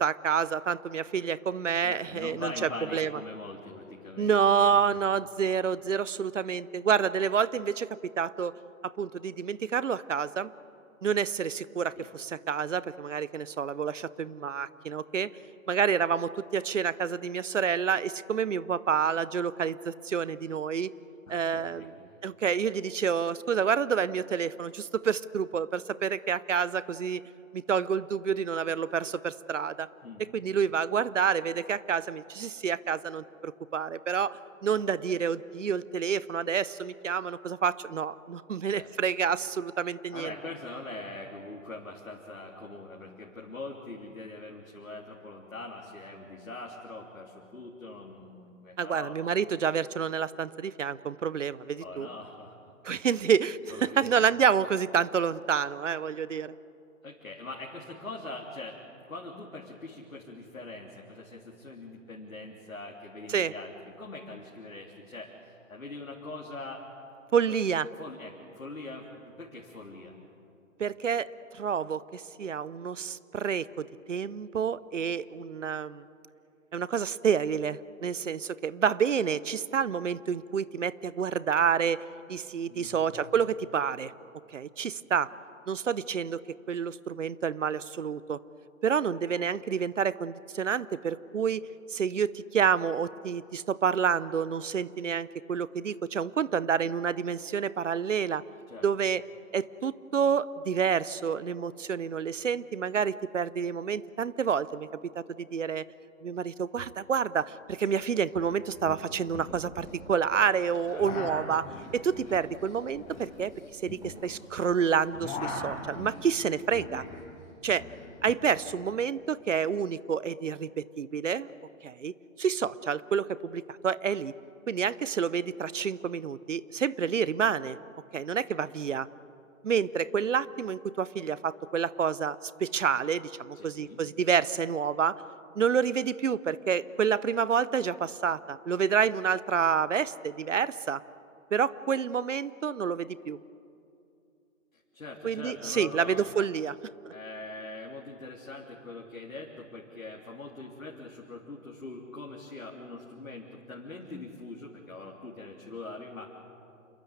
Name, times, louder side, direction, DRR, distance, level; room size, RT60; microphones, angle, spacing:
voice 1, 0.0-2.5 2.9-3.1 4.2-8.6 8.8-10.5 11.0-15.3 15.7-20.9 21.3-21.9 22.2-27.2 27.5-29.9 30.3-40.3 48.8-52.1 52.8-56.5 63.3-63.5 67.3-67.9 70.8-71.3 71.5-76.0 76.7-84.1 84.5-85.3 85.7-86.4 86.7-88.4 88.8-91.6 91.9-98.4 98.8-99.2 99.5-104.9 105.1-105.8 106.2-111.7 111.9-117.0 117.6-117.8 118.2-121.5 121.8-122.1 122.4-124.3 124.7-127.8 128.1-129.1 129.6-135.2 135.5-141.0 141.5-143.4 145.2-146.7 147.0-147.1, right 7 dB, 65° right, 19 dB, 0.9 m, -28 dB
voice 2, 1.8-5.0 11.8-12.1 21.3-21.9 30.0-30.3 38.7-38.9 40.1-49.1 51.8-52.6 53.7-54.1 57.0-66.9 67.4-67.5 68.0-70.2 82.7-83.2 98.7-98.9 110.4-110.6 110.9-111.1 133.5-134.0 144.7-146.3 147.1-156.3, left 2 dB, 80° left, -1 dB, 3.5 m, -42 dB
sound 1, 107.8-107.9 108.1-108.5 108.8-110.0 110.7-114.7 114.9-117.2 117.5-118.4, left 3 dB, 20° left, 6.8 m, -40 dB
sound 2, 109.3-116.0, equal, 10° right, 5.8 m, -54 dB
28.5 x 21.5 x 8.2 m, 2.6 s
figure-of-eight pair, 135°, 40 cm